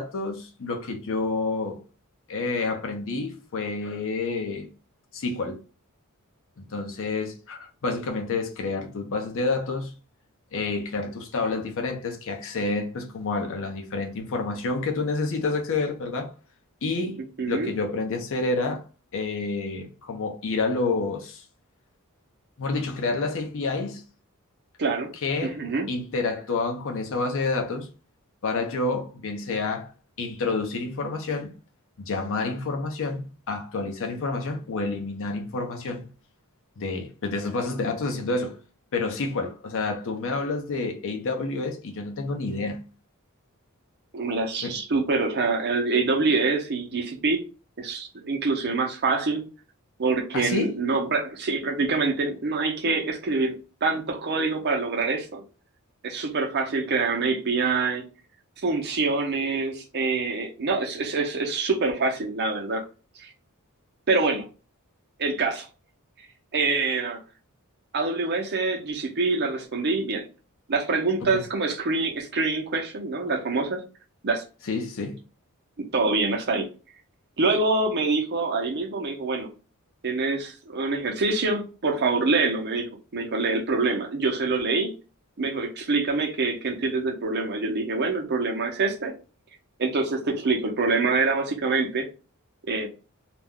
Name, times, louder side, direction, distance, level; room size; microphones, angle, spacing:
voice 1, 0.0-1.8 2.3-4.7 5.1-5.6 6.6-9.9 10.5-16.3 16.8-17.2 17.5-18.8 19.1-21.4 22.6-24.0 25.2-25.6 25.9-27.9 28.4-29.9 30.2-31.5 32.0-36.1 36.8-38.6 38.9-42.8 44.6-44.8 50.3-50.8 71.2-71.4 74.6-75.2, left 3 dB, 65° left, 0.6 m, -29 dB
voice 2, 17.4-17.7 24.8-25.1 25.4-25.9 44.1-47.4 47.8-49.4 50.0-55.4 56.0-58.0 58.6-62.8 63.2-63.3 64.1-64.5 65.2-65.7 66.5-67.2 67.9-70.3 70.7-73.8 74.2-74.4 75.9-76.7 77.4-79.5 80.0-84.9 85.4-89.1 89.8-92.1 92.7-92.9, right 3 dB, 50° right, 0.7 m, -25 dB
2.4 x 2.1 x 3.5 m
head